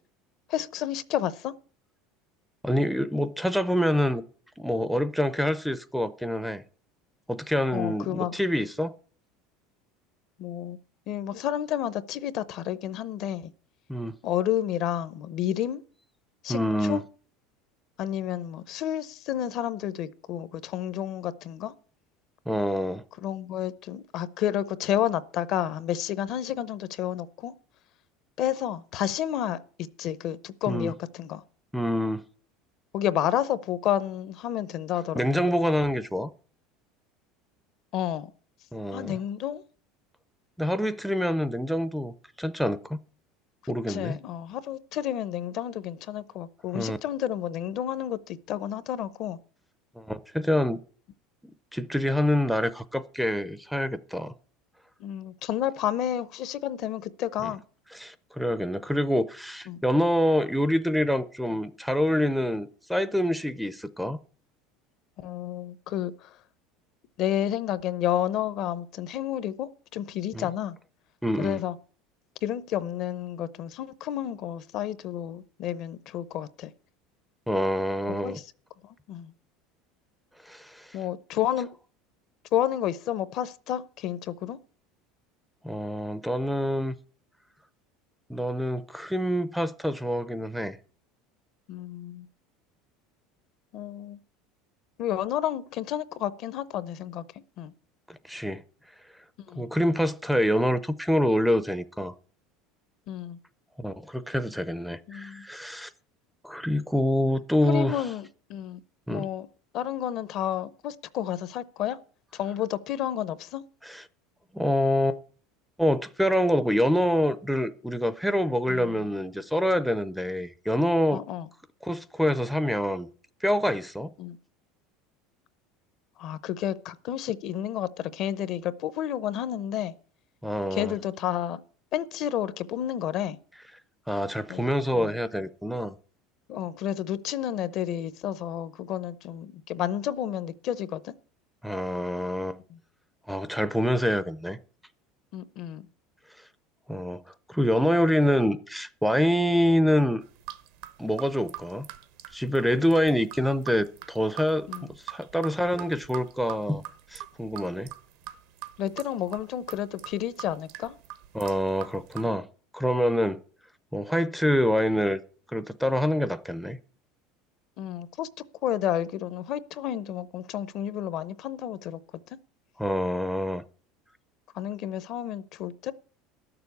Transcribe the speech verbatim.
해숙성 시켜봤어? 아니, 뭐 찾아보면은 뭐 어렵지 않게 할 수 있을 것 같기는 해. 어떻게 어, 그 하는 뭐 막, 팁이 있어? 뭐, 이 막 사람들마다 팁이 다 다르긴 한데, 음, 얼음이랑 뭐 미림, 음, 식초, 아니면 뭐 술 쓰는 사람들도 있고, 그 정종 같은 거? 어, 그런 거에 좀, 아, 그리고 재워놨다가 몇 시간, 한 시간 정도 재워놓고, 빼서 다시마 있지, 그 두꺼운 미역 음, 같은 거. 음. 거기에 말아서 보관하면 된다 냉장 하더라고. 보관하는 게 좋아? 어. 아, 어. 냉동? 근데 하루 이틀이면은 냉장도 괜찮지 않을까? 모르겠네. 그치. 어, 하루 이틀이면 냉장도 괜찮을 것 같고, 음, 음식점들은 뭐 냉동하는 것도 있다곤 하더라고. 어, 최대한 집들이 하는 날에 가깝게 사야겠다. 음, 전날 밤에 혹시 시간 되면 그때 음, 가. 그래야겠네. 그리고 음. 연어 요리들이랑 좀 잘 어울리는 사이드 음식이 있을까? 어, 그, 내 생각엔 연어가 아무튼 해물이고 좀 음, 비리잖아. 음, 그래서 기름기 없는 거 좀 상큼한 거 사이드로 내면 좋을 것 같아. 음. 뭐가 어, 있을까? 음. 뭐, 좋아하는, 좋아하는 거 있어? 뭐, 파스타? 개인적으로? 어, 나는, 나는 크림 파스타 좋아하기는 해. 음, 어, 뭐 연어랑 괜찮을 것 같긴 하다, 내 생각에. 응. 그치. 그 응. 크림 파스타에 연어를 토핑으로 올려도 되니까. 응. 어, 그렇게 해도 되겠네. 음. 그리고 또, 크림은, 음, 음, 뭐, 다른 거는 다 코스트코 가서 살 거야? 정보 더 필요한 건 없어? 어, 어, 특별한 건 없고, 연어를 우리가 회로 응. 먹으려면 이제 썰어야 되는데, 어, 연어 어. 코스트코에서 사면 뼈가 있어? 응. 아, 그게 가끔씩 있는 것 같더라. 걔네들이 이걸 뽑으려고는 하는데, 아, 걔네들도 다 벤치로 이렇게 뽑는 거래. 아, 잘 그래서, 보면서 어, 해야 되겠구나. 어, 그래서 놓치는 애들이 있어서, 그거는 좀 이렇게 만져보면 느껴지거든? 아, 아, 잘 보면서 해야겠네. 응, 응. 어, 그리고 연어 요리는 와인은 뭐가 좋을까? 집에 레드 와인이 있긴 한데 더 사, 응. 뭐 사- 따로 사려는 게 좋을까 궁금하네. 레드랑 먹으면 좀 그래도 비리지 않을까? 아, 그렇구나. 그러면은 뭐 화이트 와인을 그래도 따로 하는 게 낫겠네. 음, 코스트코에 내가 알기로는 화이트 와인도 막 엄청 종류별로 많이 판다고 들었거든? 어, 가는 김에 사오면 좋을 듯?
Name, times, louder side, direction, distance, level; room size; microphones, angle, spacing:
voice 1, 0.5-1.5 7.7-8.3 10.4-10.8 11.1-13.5 14.2-15.8 16.4-17.0 18.0-21.7 23.2-27.5 28.4-31.4 32.9-35.5 37.9-38.3 38.9-39.6 43.6-49.4 55.0-57.6 59.7-59.8 65.2-66.4 67.2-70.8 71.4-71.7 72.4-76.7 78.2-78.5 79.1-79.3 80.9-81.7 82.5-84.6 91.7-92.3 93.7-94.2 95.0-97.2 97.6-97.7 99.5-99.7 103.1-103.4 105.1-105.5 107.7-108.8 109.1-109.5 109.7-112.0 112.3-113.6 118.7-119.1 121.1-121.5 124.2-124.4 126.2-129.9 130.7-131.6 131.9-133.4 134.5-134.7 134.9-135.1 136.5-141.1 142.7-142.8 145.3-145.9 154.7-154.9 158.8-161.0 167.8-168.3 168.6-172.0 174.5-175.9, left 11 dB, 50° left, 0.7 m, -30 dB
voice 2, 2.6-4.2 4.6-6.6 7.3-8.9 13.9-14.2 16.5-17.0 22.5-23.0 30.7-30.9 31.7-32.2 35.2-36.3 38.7-39.2 40.6-43.0 43.7-44.2 46.7-47.0 50.0-50.8 51.7-54.3 57.4-57.5 57.9-64.2 70.3-70.5 71.2-71.6 77.5-78.4 80.5-81.0 85.6-86.9 88.3-90.8 98.3-98.6 99.6-102.1 103.8-105.9 106.4-108.1 109.1-109.3 113.8-114.0 114.5-115.2 115.8-121.2 121.8-123.1 123.4-124.1 130.4-130.9 134.1-135.9 141.6-142.6 143.3-144.6 146.9-147.2 147.5-150.2 151.0-151.9 152.3-154.7 155.1-156.8 157.1-157.9 161.3-162.5 162.7-163.4 163.9-165.2 165.5-166.8 172.8-173.6, equal, ahead, 0.5 m, -26 dB
sound 1, 150.2-162.3, right 13 dB, 70° right, 0.9 m, -43 dB
12.0 x 6.9 x 8.2 m
cardioid pair, 145°, 0 cm